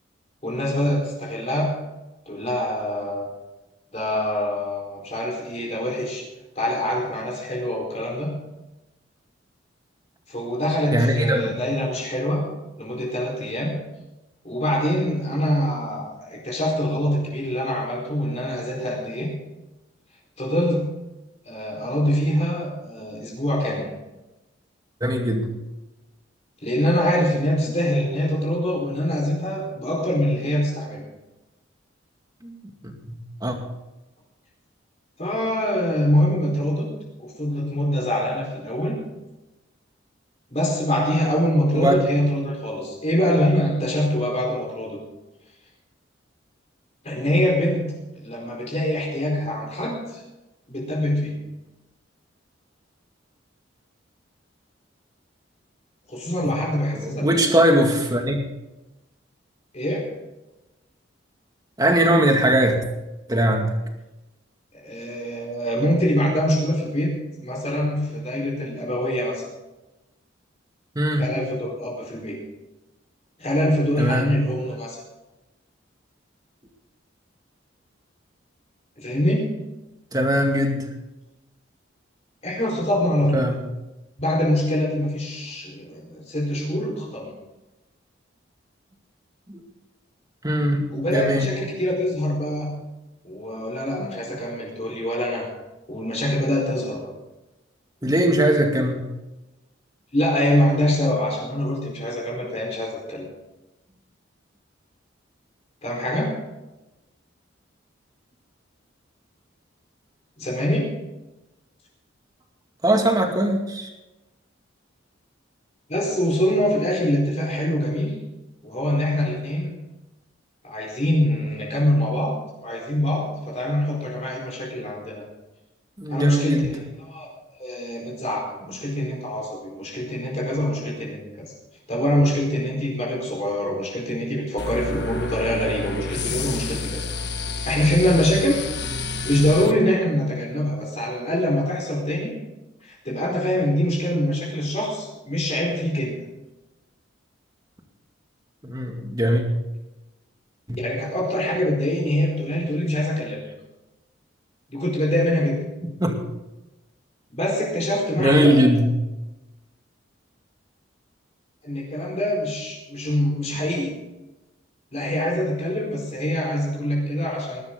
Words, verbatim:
والناس بدأت تستغلها، تقول لها ده مش عارف ايه، ده وحش، تعالى قعدت مع ناس حلوة والكلام ده. ف- ودخلت يعني ايه في ده؟ دايرة مش حلوة لمدة ثلاث أيام. وبعدين أنا اكتشفت الغلط الكبير اللي أنا عملته، وإن أنا أذيتها قد إيه. فضلت آه، أرد فيها آه، أسبوع كامل، جميل جدا. لأن أنا عارف إن هي تستاهل إن هي تترضى، وإن أنا أذيتها بأكتر من اللي هي بتستحمله. اه. فالمهم اترضت، وفضلت مدة زعلانة في الأول. بس بعديها أول ما اترضت وبعد. هي اترضت خالص. إيه بقى اللي أنا اكتشفته بقى بعد ما اترضت؟ إن هي البنت لما بتلاقي احتياجها عن حد بتتبت فيه، خصوصا لو حد بيحسسها which بالأمان. type of ايه؟ إيه؟ انهي نوع من الحاجات تلاقي عندك؟ آه، ممكن يبقى عندها مشكلة في البيت، مثلا في دايرة الأبوية مثلا، خلل امم. في دور الأب في البيت، خلل في دور حنان تمام. الأم مثلا. فاهمني؟ تمام جدا. إحنا اتخطبنا على طول. فاهم. بعد المشكلة دي مفيش ست شهور اتخطبنا. امم. وبدأت مشاكل جميل. كتيرة تظهر بقى، ولا لا أنا مش عايز أكمل، تقول لي ولا أنا، والمشاكل بدأت تظهر بقى. ليه مش عايز اكمل؟ لا هي ما عندهاش سبب، عشان أنا قلت مش عايز أكمل فهي مش عايزة تتكلم. فاهم حاجة؟ سامعني؟ اه، سامعك كويس. بس وصلنا في الآخر لاتفاق حلو جميل، وهو إن إحنا الاتنين عايزين نكمل مع بعض وعايزين بعض. فتعالى نحط يا جماعة إيه المشاكل اللي عندنا. أنا جميل مشكلتي إن جدا. أنت آه، بتزعق، مشكلتي إن أنت عصبي، مشكلتي إن أنت كذا، ومشكلتي إن أنت كذا. طب وأنا مشكلتي إن أنت دماغك صغيرة، ومشكلتي إن أنت بتفكري في الأمور بطريقة غريبة، ومشكلتي كذا ومشكلتي كذا. إحنا فهمنا المشاكل. مش ضروري إن إحنا نتجنبها، بس على الأقل لما تحصل تاني تبقى أنت فاهم إن دي مشكلة من مشاكل الشخص، مش عيب فيك أنت. مم. جميل. يعني كانت أكتر حاجة بتضايقني هي بتقولها لي، تقول لي مش عايز أكلمك. دي كنت بتضايق منها جدا. بس اكتشفت مع جميل الوقت جدا. ان الكلام ده مش مش مش حقيقي. لا هي عايزه تتكلم، بس هي عايزه تقول لك كده عشان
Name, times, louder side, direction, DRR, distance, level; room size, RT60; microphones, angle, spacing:
voice 1, 0.4-1.7 2.3-3.3 3.9-6.2 6.5-8.4 10.3-12.4 12.8-13.7 14.4-19.3 20.4-20.9 21.4-23.8 26.6-31.0 35.2-36.9 37.2-39.0 40.5-45.0 47.0-50.2 50.7-51.4 56.1-57.4 59.7-60.0 64.8-67.1 67.4-69.4 71.2-72.4 73.4-75.0 79.0-79.5 82.4-83.5 84.2-87.3 90.9-92.7 93.2-95.5 95.9-97.1 100.1-103.2 105.8-106.3 110.4-110.9 115.9-118.2 118.6-119.7 120.6-122.3 122.6-125.2 126.1-127.3 127.5-131.5 131.9-137.0 137.6-138.6 139.2-142.4 142.8-146.2 150.8-153.4 154.7-155.6 157.3-158.6 161.6-163.9 164.9-167.6, equal, 35° left, -2 dB, 4.6 m, -24 dB
voice 2, 10.9-11.6 25.0-25.5 32.4-32.5 32.8-33.6 41.7-42.0 57.0-58.4 61.8-62.8 63.3-63.7 71.0-71.3 74.0-74.3 80.1-80.9 83.3-83.5 89.5-89.6 90.4-90.8 91.1-91.5 94.0-94.1 98.0-99.1 112.8-113.9 126.0-126.7 148.6-149.4 150.7-150.8 156.0-156.2 158.2-158.9, equal, 20° right, 3 dB, 2.2 m, -20 dB
sound 1, 134.6-139.7, left 3 dB, 60° left, 1.2 m, -30 dB
20.0 x 13.0 x 3.9 m, 1.0 s
head